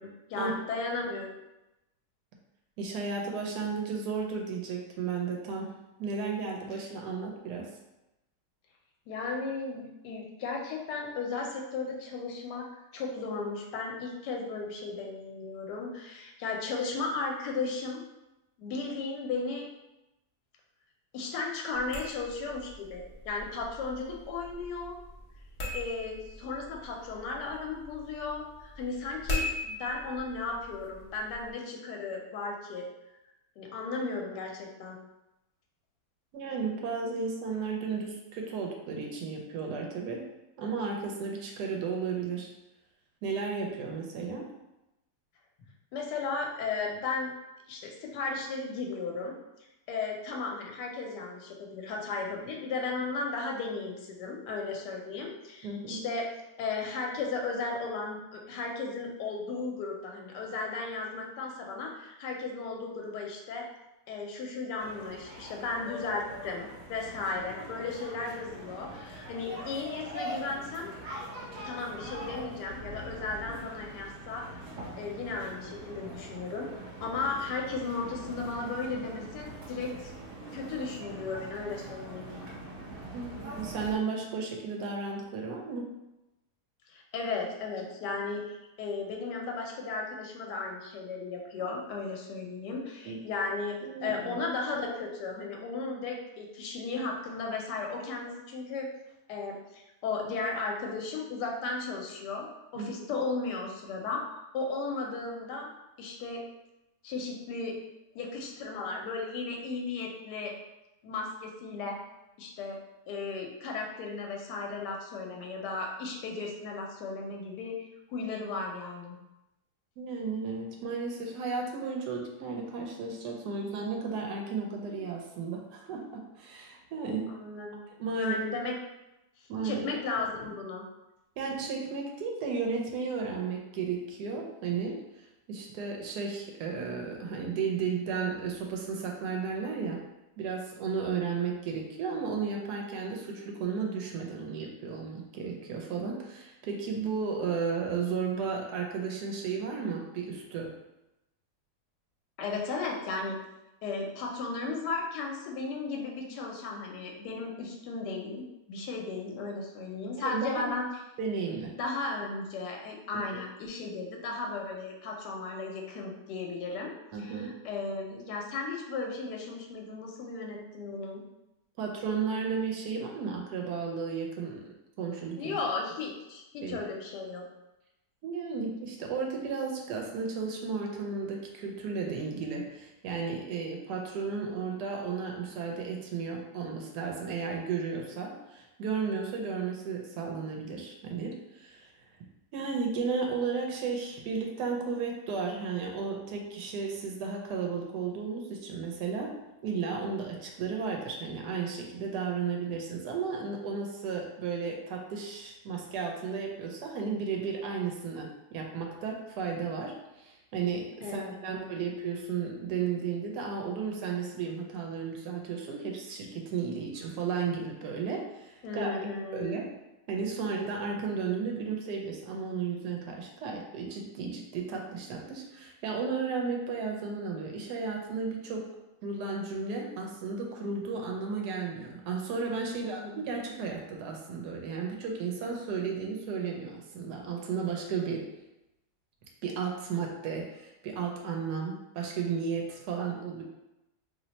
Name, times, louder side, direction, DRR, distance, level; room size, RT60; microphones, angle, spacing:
voice 1, 0.0-1.4 9.1-12.7 12.9-18.0 18.6-19.7 21.1-25.0 25.7-32.9 33.6-35.0 45.9-47.3 47.7-49.4 49.9-56.3 56.6-63.7 64.1-70.9 71.6-74.6 75.0-76.7 77.0-80.1 80.5-82.3 86.9-98.9 99.3-102.5 102.7-104.2 104.5-105.7 106.0-106.4 107.0-107.7 108.1-110.5 111.0-112.0 112.4-112.8 113.1-117.8 118.1-119.2 127.3-128.7 129.6-130.9 152.4-153.4 153.8-160.9 161.7-166.9 167.2-171.2 175.4-177.5 211.0-211.8 218.6-219.6 232.7-233.3, left 4 dB, 80° left, 1 dB, 1.2 m, -35 dB
voice 2, 2.8-5.7 6.0-7.7 36.3-40.2 40.6-42.5 43.2-44.5 55.6-56.0 83.1-85.9 93.0-93.2 93.8-94.4 102.7-102.9 120.0-127.3 127.7-128.4 129.5-130.2 131.4-140.0 140.4-150.7 160.2-160.7 161.2-161.7 163.3-163.4 167.1-167.5 171.8-174.6 175.0-175.6 176.6-176.9 178.2-191.9 192.5-199.3 199.6-219.0 219.3-219.7 220.1-228.7 229.0-238.2 239.4-243.4, right 5 dB, 80° right, 0 dB, 1.2 m, -34 dB
sound 1, 21.7-31.5, left 1 dB, 65° left, 0.5 m, -40 dB
sound 2, 64.8-84.0, right 1 dB, 55° right, 1.0 m, -43 dB
2.9 x 2.1 x 3.9 m, 0.93 s
omnidirectional pair, 1.8 m